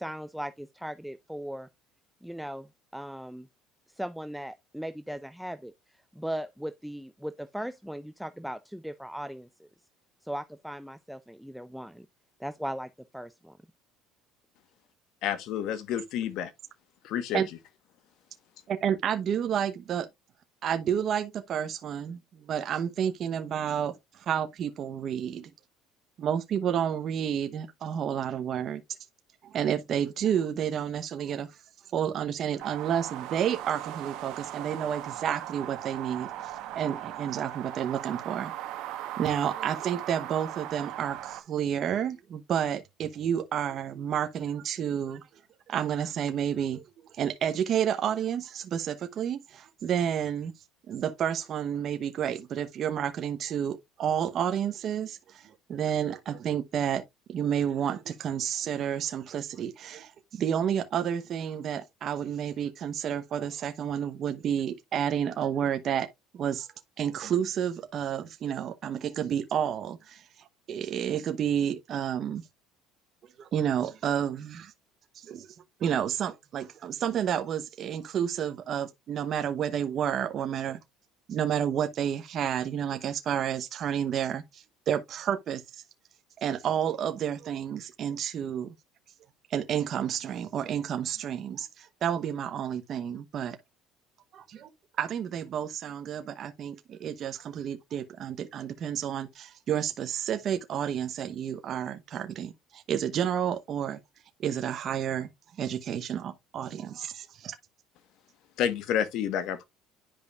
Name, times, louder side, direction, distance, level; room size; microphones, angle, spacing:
voice 1, 0.0-1.7 2.2-3.5 4.0-5.7 6.2-9.5 10.2-12.1 12.4-13.5, equal, ahead, 0.4 m, -38 dB
voice 2, 15.2-16.5 17.0-17.4 108.6-109.6, left 9 dB, 60° left, 1.3 m, -29 dB
voice 3, 18.7-20.1 20.6-25.5 26.2-28.8 29.4-31.5 31.9-36.3 36.7-38.5 39.2-45.2 45.7-46.8 47.2-50.5 50.9-57.0 57.3-66.1 66.3-66.7 67.0-70.2 70.7-72.4 73.4-74.7 75.2-75.5 75.8-80.8 81.3-85.6 86.4-88.7 89.5-93.6 94.3-94.7 95.0-104.0 104.4-105.3 105.6-107.5, right 9 dB, 45° right, 0.9 m, -30 dB
sound 1, 32.6-41.4, right 13 dB, 65° right, 1.2 m, -38 dB
10.5 x 5.2 x 2.5 m
cardioid pair, 130°, 0 cm